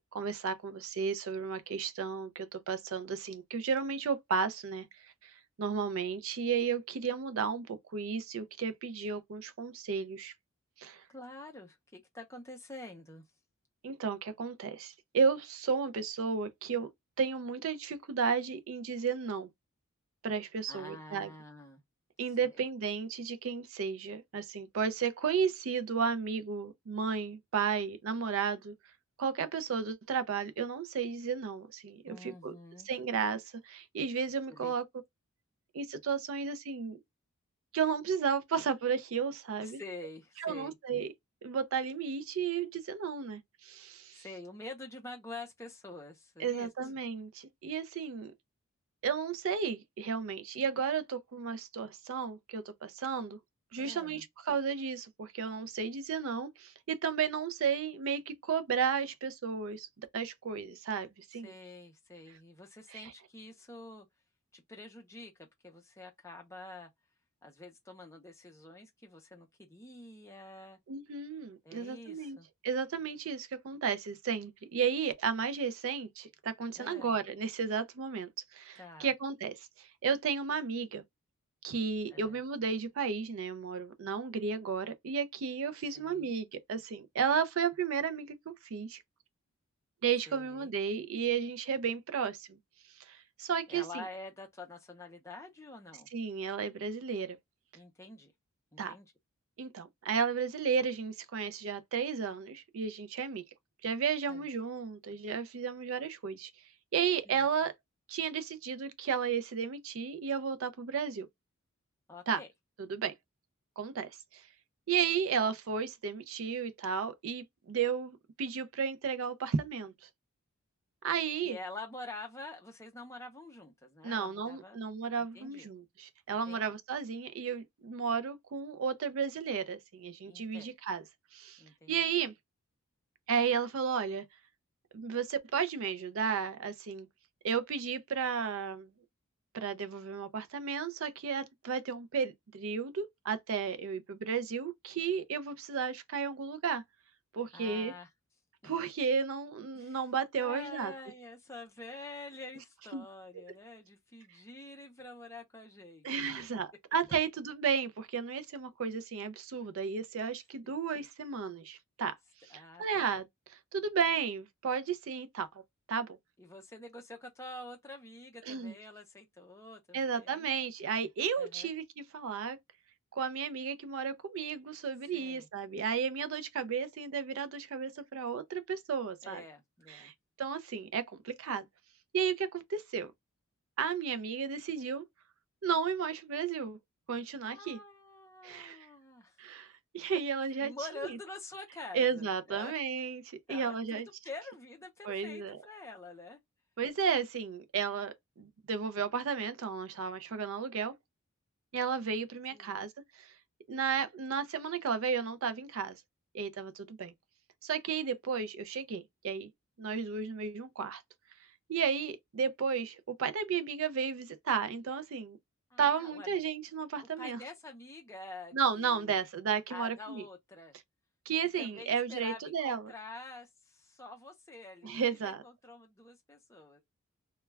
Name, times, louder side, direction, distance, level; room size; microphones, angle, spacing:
voice 1, 0.1-4.8 5.2-5.3 5.6-7.7 7.9-10.3 10.8-11.0 13.8-16.9 17.2-19.5 20.2-21.3 22.2-28.7 29.2-32.5 32.9-34.8 35.7-37.0 37.7-39.8 40.4-41.1 41.4-44.2 46.4-48.3 49.0-53.4 53.7-59.9 60.1-61.5 70.9-72.4 72.6-81.0 81.6-89.0 90.0-92.6 93.0-94.0 96.1-97.4 98.8-98.9 99.6-103.4 103.8-106.5 106.9-107.7 108.1-111.3 112.3-112.4 112.9-113.1 113.8-114.4 114.9-119.9 121.0-121.6 124.0-131.0 131.3-131.6 131.9-132.3 133.3-134.2 134.9-137.1 137.4-138.9 139.5-146.8 147.3-147.9 148.6-150.9 152.9-153.0 156.0-162.1 162.5-163.3 163.7-165.5 165.9-166.2 168.5-168.7 169.9-172.6 173.1-179.4 179.9-180.1 180.4-181.7 182.1-183.1 183.8-185.0 185.6-186.8 187.1-187.8 188.4-188.9 189.4-189.7 189.9-190.7 191.0-191.1 191.9-194.1 195.0-195.6 196.8-200.9 201.7-202.9 203.2-203.3 203.7-206.0 206.3-207.1 207.6-209.5 209.8-211.0 211.7-215.4 215.8-217.4 218.5-220.2 221.3-222.9 224.8-225.4, right 6 dB, 65° right, 0.4 m, -33 dB
voice 2, 11.1-13.2 20.7-21.8 22.4-22.6 32.1-32.9 34.5-34.7 39.6-40.7 44.1-46.9 53.8-54.2 61.3-64.1 64.5-66.9 67.4-70.8 71.6-72.5 76.8-77.2 78.7-79.1 82.1-82.4 85.9-86.4 90.3-90.7 93.7-96.1 97.7-98.3 98.7-99.1 104.3-104.4 107.3-107.4 112.1-112.5 121.4-124.8 125.3-125.7 126.3-126.8 130.3-130.8 131.6-132.0 147.5-148.1 149.7-150.1 150.4-156.3 160.6-160.8 162.5-163.1 166.4-170.5 171.4-171.7 175.1-175.5 179.2-180.1 187.5-189.4 190.4-192.7 193.5-196.4 202.5-202.8 215.7-216.4 217.2-219.2 219.7-220.7 221.6-226.8, left 2 dB, 15° left, 0.5 m, -47 dB
2.2 x 2.2 x 3.1 m
head